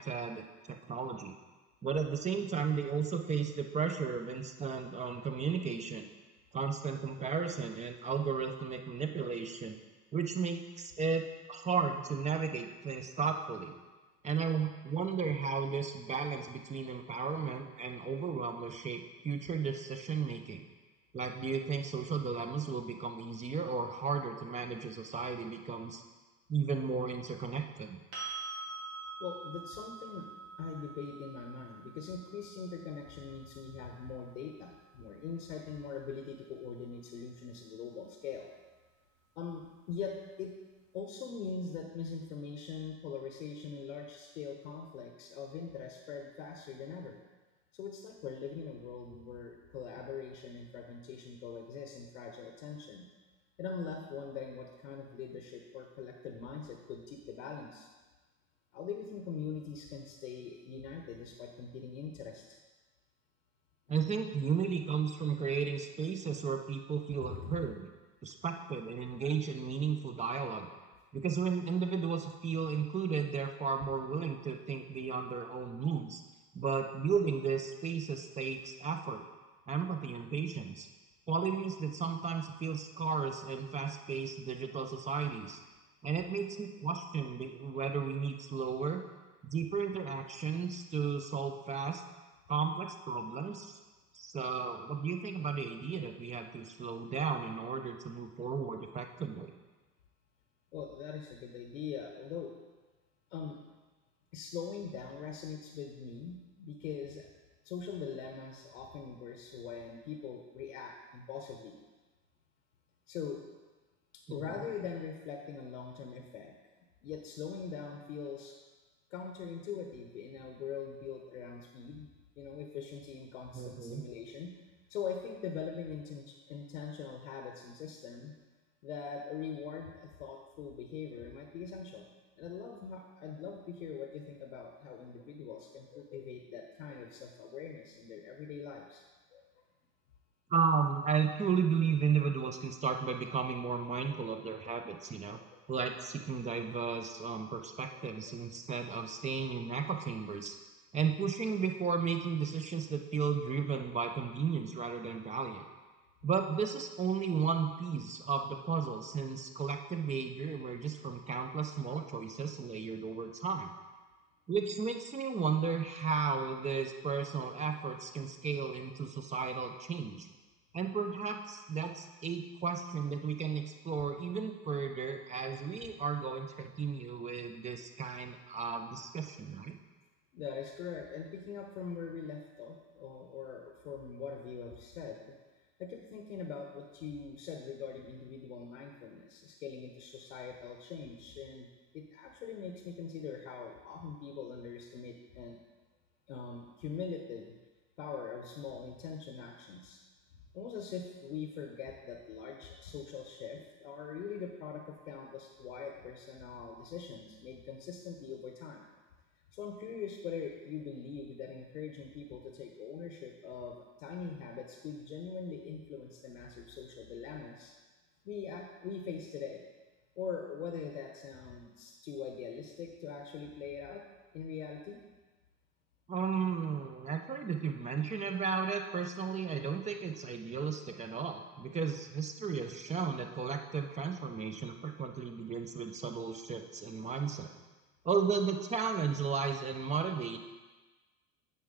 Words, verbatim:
connected technology. But at the same time, they also face the pressure of instant um, communication, constant comparison, and algorithmic manipulation, which makes it hard to navigate things thoughtfully. And I w- wonder how this balance between empowerment and overwhelm will shape future decision making. Like, do you think social dilemmas will become easier or harder to manage as society becomes even more interconnected? Well, that's something I debate in my mind because increased interconnection means we have more data, more insight, and more ability to coordinate solutions at a global scale. Um, yet it also means that misinformation, polarization, and large-scale conflicts of interest spread faster than ever. So it's like we're living in a world where collaboration and fragmentation coexist in fragile tension. And I'm left wondering what kind of leadership or collective mindset could tip the balance. How do you think communities can stay united despite competing interests? I think unity comes from creating spaces where people feel heard, respected, and engaged in meaningful dialogue. Because when individuals feel included, they're far more willing to think beyond their own needs. But building these spaces takes effort, empathy, and patience, qualities that sometimes feel scarce in fast paced digital societies. And it makes me question the- whether we need slower, deeper interactions to solve fast, complex problems. So, what do you think about the idea that we have to slow down in order to move forward effectively? Well, that is a good idea. Although, um, slowing down resonates with me because social dilemmas often worse when people react impulsively. So, rather than reflecting on long-term effect, yet slowing down feels counterintuitive in a world built around speed, you know, efficiency and constant Mhm. stimulation. So I think developing inten- intentional habits and system that reward thoughtful behavior might be essential. And I'd love how, I'd love to hear what you think about how individuals can cultivate that kind of self-awareness in their everyday lives. Um, I truly believe individuals can start by becoming more mindful of their habits, you know, like seeking diverse um, perspectives instead of staying in echo chambers and pushing before making decisions that feel driven by convenience rather than value. But this is only one piece of the puzzle since collective behavior emerges from countless small choices layered over time. Which makes me wonder how these personal efforts can scale into societal change. And perhaps that's a question that we can explore even further as we are going to continue with this kind of discussion, right? That is correct. And picking up from where we left off, or, or from what you have said, I kept thinking about what you said regarding individual mindfulness scaling into societal change, and it actually makes me consider how often people underestimate and um, cumulative power of small intention actions. Almost as if we forget that large social shifts are really the product of countless quiet personal decisions made consistently over time. So I'm curious whether you believe that encouraging people to take ownership of tiny habits could genuinely influence the massive social dilemmas we act, we face today, or whether that sounds too idealistic to actually play it out in reality. Um, actually, that you've mentioned about it, personally, I don't think it's idealistic at all, because history has shown that collective transformation frequently begins with subtle shifts in mindset. Although the challenge lies in motivating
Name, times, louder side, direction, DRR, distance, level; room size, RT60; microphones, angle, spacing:
voice 1, 0.0-1.3 1.8-6.1 6.5-9.8 10.1-13.7 14.2-20.7 21.1-26.0 26.5-28.0 63.9-67.9 68.2-70.7 71.1-76.2 76.5-79.2 79.7-80.9 81.3-85.6 86.0-89.0 89.4-92.0 92.5-93.7 94.1-99.5 114.3-114.4 123.5-124.1 140.5-145.4 145.7-150.6 150.9-155.6 156.2-163.7 164.5-170.3 170.7-179.8 226.1-237.5 238.0-240.4, right 6 dB, 20° right, 6 dB, 0.7 m, -34 dB
sound 1, 28.1-35.9 38.8-38.9, right 4 dB, 70° right, 2.4 m, -46 dB
voice 2, 29.2-30.3 30.6-38.5 39.4-40.5 40.9-47.2 47.7-53.0 53.6-57.9 58.7-62.6 67.2-67.5 100.7-102.5 103.3-103.6 104.3-107.3 107.6-111.7 113.1-113.4 114.3-116.5 117.0-118.5 119.1-122.1 122.4-124.5 124.9-128.4 128.8-132.1 132.4-139.0 139.3-139.4 145.3-145.7 147.9-148.3 180.3-185.2 185.8-191.7 191.9-195.6 196.3-197.5 198.0-200.0 200.5-208.8 209.5-217.7 218.2-219.6 220.2-224.0 224.3-225.0, left 6 dB, 80° left, 4 dB, 0.9 m, -43 dB
8.4 x 5.8 x 3.7 m, 1.2 s
hypercardioid pair, 90°, 37 cm